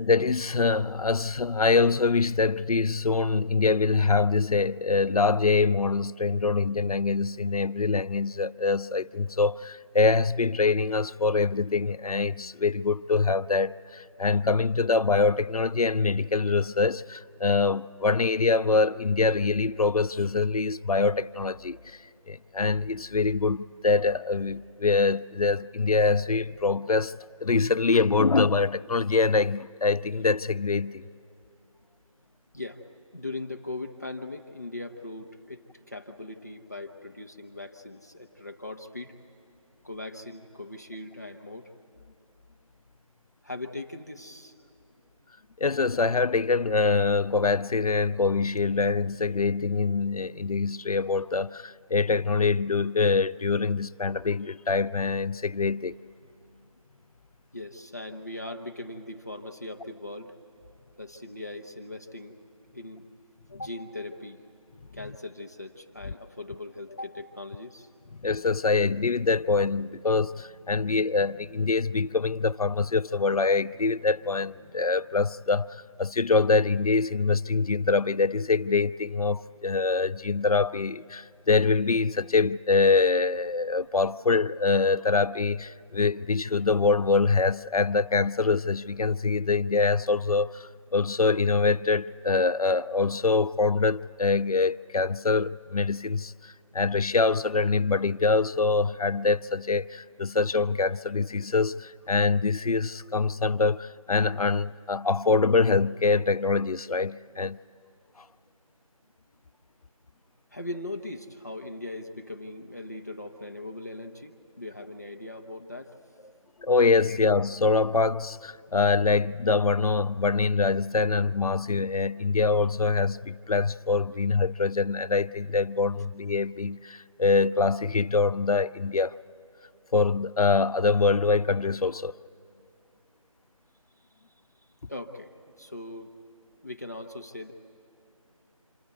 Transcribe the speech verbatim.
That is, uh, as I also wish that pretty soon India will have this uh, uh, large A I models trained on Indian languages in every language. Uh, as I think so, A I has been training us for everything, and it's very good to have that. And coming to the biotechnology and medical research, uh, one area where India really progressed recently is biotechnology, and it's very good that uh, we, we, uh, that India has been progressed recently about the biotechnology, and I, I think that's a great thing. Yeah. During the COVID pandemic, India proved its capability by producing vaccines at record speed. Covaxin, Covishield, and more. Have you taken this? Yes, yes, I have taken uh, Covaxin and Covishield, and it's a great thing in uh, in the history about the uh, technology do, uh, during this pandemic time, and it's a great thing. Yes, and we are becoming the pharmacy of the world. Plus, India is investing in gene therapy, cancer research, and affordable healthcare technologies. Yes, yes, I agree with that point because, and we uh, India is becoming the pharmacy of the world. I agree with that point. Uh, plus, the as you told that India is investing gene therapy. That is a great thing of uh, gene therapy. There will be such a uh, powerful uh, therapy whi- which the world world has, and the cancer research. We can see the India has also also innovated, uh, uh, also founded uh, uh, cancer medicines, and Russia also done it, but India also had that such a research on cancer diseases, and this is comes under an un, uh, affordable healthcare technologies, right? And Have you noticed how India is becoming a leader of renewable energy? Do you have any idea about that? oh yes, yeah, solar parks uh, like the one, o- one in Rajasthan and massive. Uh, India also has big plans for green hydrogen, and I think that going to be a big uh, classic hit on the India for uh, other worldwide countries also. Okay, so we can also say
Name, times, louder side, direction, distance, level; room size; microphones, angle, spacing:
voice 1, 0.0-27.2 27.4-31.0 45.6-56.0 68.2-107.6 116.6-129.2 129.9-132.1, left 4 dB, 85° left, 0.4 m, -24 dB
voice 2, 33.1-39.2 39.8-41.7 43.4-44.5 57.5-60.3 61.0-62.4 62.7-63.1 63.5-64.4 64.9-67.9 110.5-115.9 117.1-117.2 134.9-136.1 136.6-137.5, left 2 dB, 30° left, 0.6 m, -39 dB
27.5 x 26.5 x 4.2 m
figure-of-eight pair, 170°, 18 cm